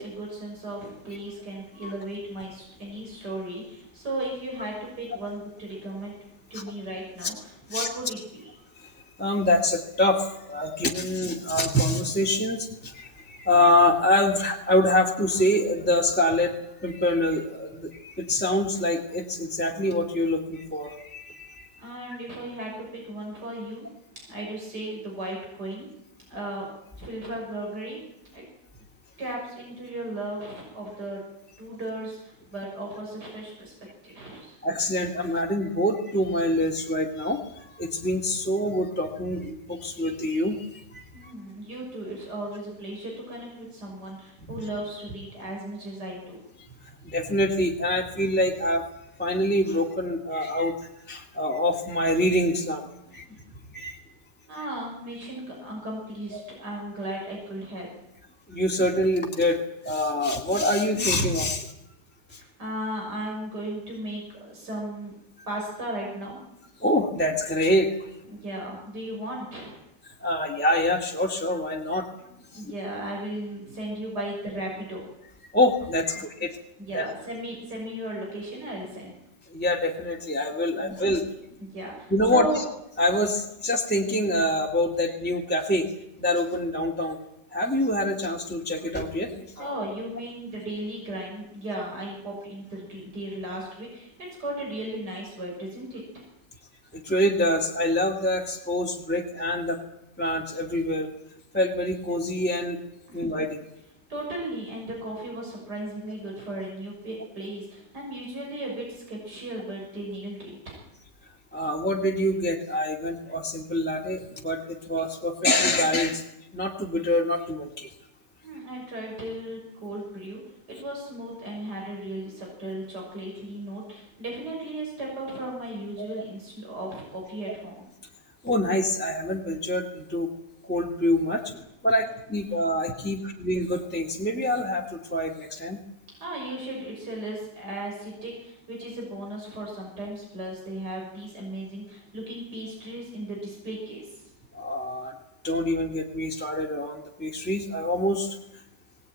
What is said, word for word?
a good sense of place can elevate my s- any story. So if you had to pick one book to recommend to me right now, what would it be? Um, that's a tough. Uh, given our conversations, uh, I've, I would have to say the Scarlet Pimpernel. Uh, It sounds like it's exactly what you're looking for. And if I had to pick one for you, I would say The White Queen. Uh, Philippa Gregory. It taps into your love of the Tudors but offers a fresh perspective. Excellent. I'm adding both to my list right now. It's been so good talking books with you. Hmm, you too. It's always a pleasure to connect with someone who loves to read as much as I do. Definitely, and I feel like I've finally broken uh, out uh, of my reading slump. Ah, mission c- accomplished. I'm glad I could help. You certainly did. Uh, what are you thinking of? Uh, I'm going to make uh, some pasta right now. Oh, that's great. Yeah, do you want? Uh, yeah, yeah, sure, sure. Why not? Yeah, I will send you by the Rapido. Oh, that's great. Yeah, That, send me send me your location. I'll send. yeah, definitely. I will. I will. Yeah. You know what? So I was just thinking uh, about that new cafe that opened downtown. Have you had a chance to check it out yet? Oh, you mean the daily grind? Yeah, I popped in the, there last week. It's got a really nice vibe, doesn't it? It really does. I love the exposed brick and the plants everywhere. Felt very cozy and inviting. Totally, and the coffee was surprisingly good for a new pa- place. I'm usually a bit skeptical, but they nailed it. Uh, what did you get? I went for a simple latte, but it was perfectly balanced. Not too bitter, not too monkey. Hmm, I tried the cold brew. It was smooth and had a really subtle chocolatey note. Definitely a step up from my usual instant of coffee at home. Oh, nice. I haven't ventured into cold brew much, but I keep uh, I keep hearing good things. Maybe I'll have to try it next time. Ah, you should. It's a less acidic, which is a bonus for sometimes. Plus, they have these amazing looking pastries in the display case. Uh, don't even get me started on the pastries. I almost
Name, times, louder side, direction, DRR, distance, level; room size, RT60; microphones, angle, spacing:
voice 1, 0.0-6.1 6.5-8.4 21.8-23.9 24.3-25.9 26.3-26.7 27.0-28.0 28.3-28.4 29.2-31.2 31.6-33.7 34.0-34.6 41.1-46.4 53.0-53.1 54.5-57.9 62.3-65.1 65.5-66.4 68.3-69.8 72.5-75.1 76.2-76.3 76.8-79.1 80.7-81.1 81.6-82.6 89.5-96.2 103.1-103.2 104.1-110.8 118.4-120.4 120.7-127.8 132.5-132.6 136.2-144.3, right 1 dB, 60° right, -1 dB, 6.8 m, -36 dB
voice 2, 9.2-16.5 16.8-21.7 34.6-41.3 44.5-44.6 47.0-48.8 49.2-50.7 51.1-52.8 53.1-53.2 53.7-54.0 56.3-56.4 58.5-61.7 62.3-62.4 66.8-67.9 70.2-72.1 72.6-72.7 75.5-76.6 76.9-77.1 79.5-81.2 82.1-82.6 83.0-85.9 86.2-87.2 87.5-89.4 96.9-99.8 100.2-101.1 101.5-102.8 103.1-103.6 111.5-116.2 116.5-117.9 126.0-126.1 128.4-130.3 130.7-131.5 131.8-134.8 135.1-135.8 144.5-145.1 145.4-148.4, left 1 dB, 5° left, 0 dB, 2.0 m, -25 dB
21.5 x 18.5 x 9.2 m, 0.85 s
omnidirectional pair, 2.0 m